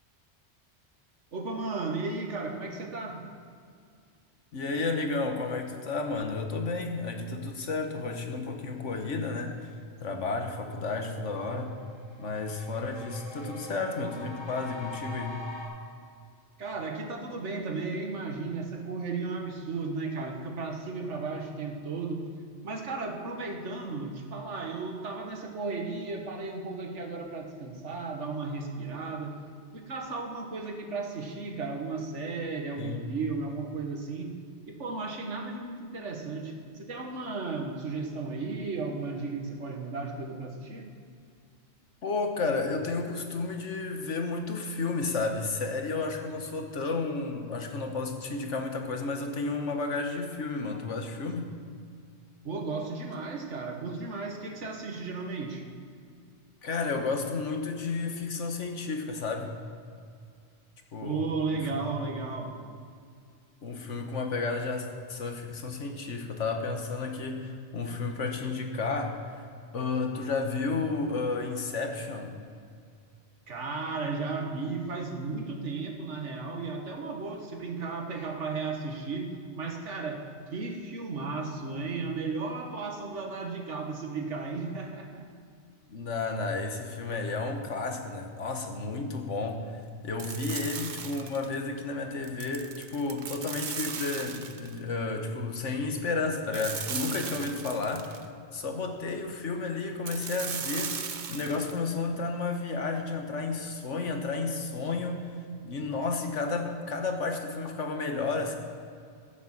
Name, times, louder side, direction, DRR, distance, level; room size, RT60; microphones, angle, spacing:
voice 1, 1.3-3.2 16.6-22.3 22.6-29.4 29.7-34.3 34.7-40.9 52.4-55.6 61.0-62.6 73.5-85.3, right 4 dB, 85° right, 3 dB, 1.8 m, -34 dB
voice 2, 4.5-9.7 10.0-11.7 12.2-15.4 32.8-33.0 42.0-51.6 56.6-59.5 60.9-61.9 63.6-69.4 69.7-72.4 85.9-98.2 98.5-101.0 101.3-105.4 105.6-108.6, left 3 dB, 85° left, 4 dB, 1.7 m, -32 dB
sound 1, 10.6-15.7, left 1 dB, 20° left, 3.2 m, -44 dB
sound 2, 90.2-91.5 92.2-94.8 96.5-98.2 100.0-101.8, right 7 dB, 50° right, 0.8 m, -37 dB
15.0 x 7.2 x 7.3 m, 2.3 s
omnidirectional pair, 1.2 m